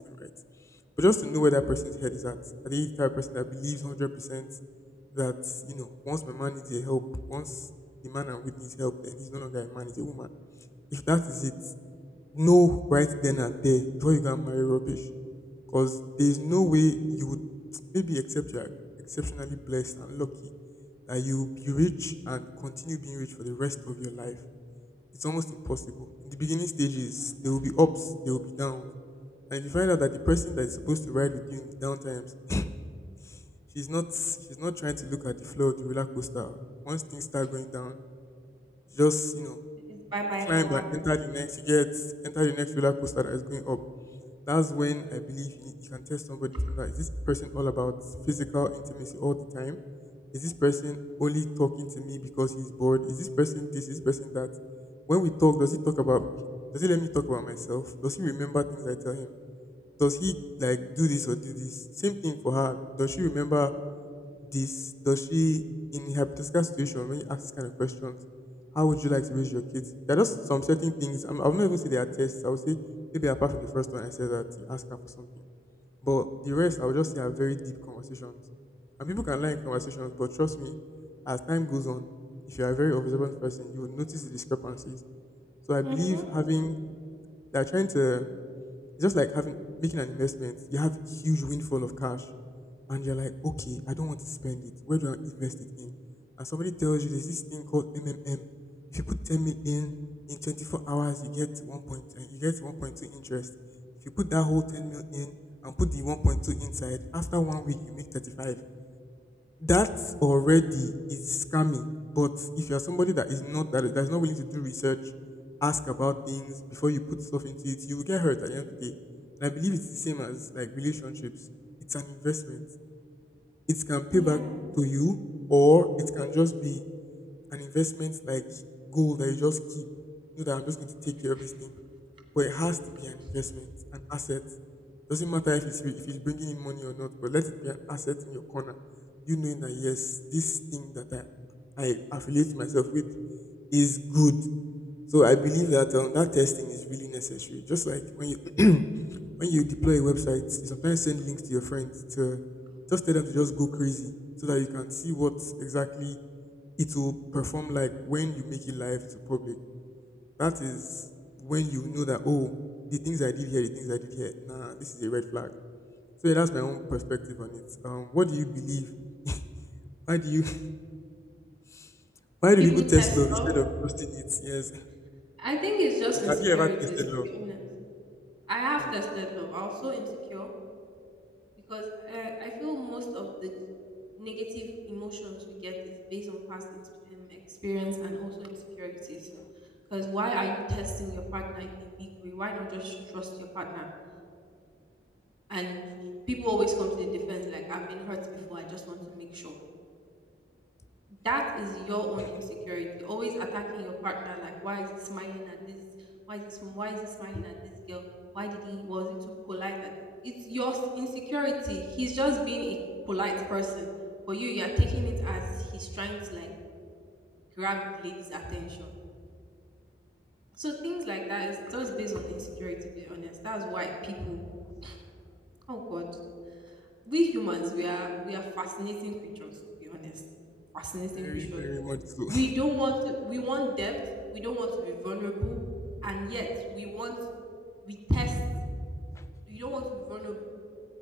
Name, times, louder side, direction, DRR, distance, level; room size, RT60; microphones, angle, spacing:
voice 1, 1.0-2.4 2.6-4.5 5.2-5.3 5.6-7.0 7.3-7.6 8.0-10.3 10.9-11.5 12.3-15.1 15.7-17.4 17.9-18.7 19.2-20.3 21.1-24.4 25.2-28.9 29.5-32.7 33.7-36.6 36.9-38.0 38.9-39.6 40.5-43.8 44.5-47.9 48.3-49.8 50.3-54.5 55.1-56.3 56.7-59.3 60.0-63.7 64.5-65.6 65.9-68.2 68.7-72.8 73.1-74.8 75.2-75.3 76.0-78.4 79.0-80.7 81.3-82.1 82.5-85.0 85.7-86.8 87.5-88.3 89.0-92.3 92.9-95.9 96.4-98.4 98.9-99.9 100.3-103.5 104.2-105.3 105.6-108.0 108.4-108.6 109.6-115.0 115.6-118.9 119.4-121.3 121.9-122.6 123.7-124.4 124.8-125.2 125.5-125.9 126.1-126.8 127.5-128.6 128.9-129.9 130.4-131.7 132.4-133.7 133.9-134.4 135.1-138.7 139.3-141.2 141.8-143.0 143.7-144.4 145.1-148.8 149.4-152.4 152.9-154.1 154.4-156.2 156.8-159.0 159.3-159.6 160.4-161.0 161.4-162.5 162.9-165.5 166.2-168.9 169.3-169.4 170.1-170.6 171.7-171.9 172.4-174.8 176.3-176.7 177.0-177.3 207.4-207.5 231.2-232.4, left 1 dB, 15° left, 12 dB, 0.4 m, -28 dB
voice 2, 39.9-40.8 46.5-46.6 85.8-86.3 124.1-124.5 133.3-133.4 172.6-173.5 175.4-177.0 177.2-177.6 178.5-180.5 181.7-183.5 184.2-189.3 189.9-193.3 193.5-193.9 195.5-199.6 201.2-205.8 206.3-208.0 208.3-209.2 209.4-209.9 210.2-212.8 213.1-213.9 214.3-216.5 217.6-218.9 220.6-224.4 224.8-225.0 225.7-226.1 227.1-229.5 229.8-230.2 230.7-231.6 232.3-233.9 234.3-235.6 236.0-237.2 237.8-238.4 239.5-240.4, equal, 25° right, 2 dB, 1.9 m, -33 dB
16.5 x 9.0 x 5.4 m, 2.4 s
head